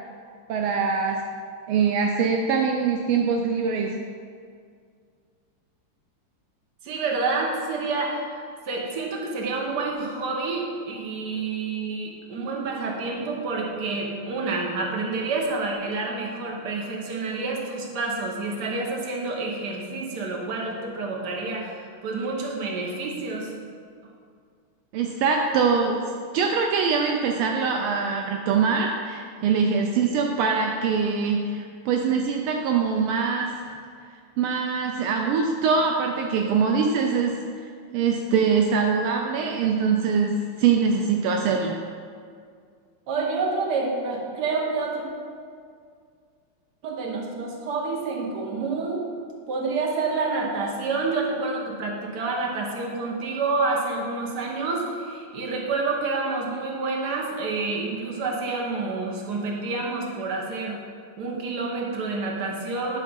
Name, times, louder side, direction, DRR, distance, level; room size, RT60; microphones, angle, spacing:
voice 1, 0.5-1.2 1.7-3.9 24.9-26.0 26.3-33.8 34.4-37.4 37.9-41.8, right 5 dB, 80° right, 2 dB, 1.4 m, -23 dB
voice 2, 6.8-8.2 8.6-23.5 43.1-45.1 46.8-49.1 49.5-60.8 61.2-63.0, right 3 dB, 55° right, -1 dB, 1.5 m, -28 dB
10.0 x 3.7 x 5.4 m, 2.2 s
omnidirectional pair, 2.4 m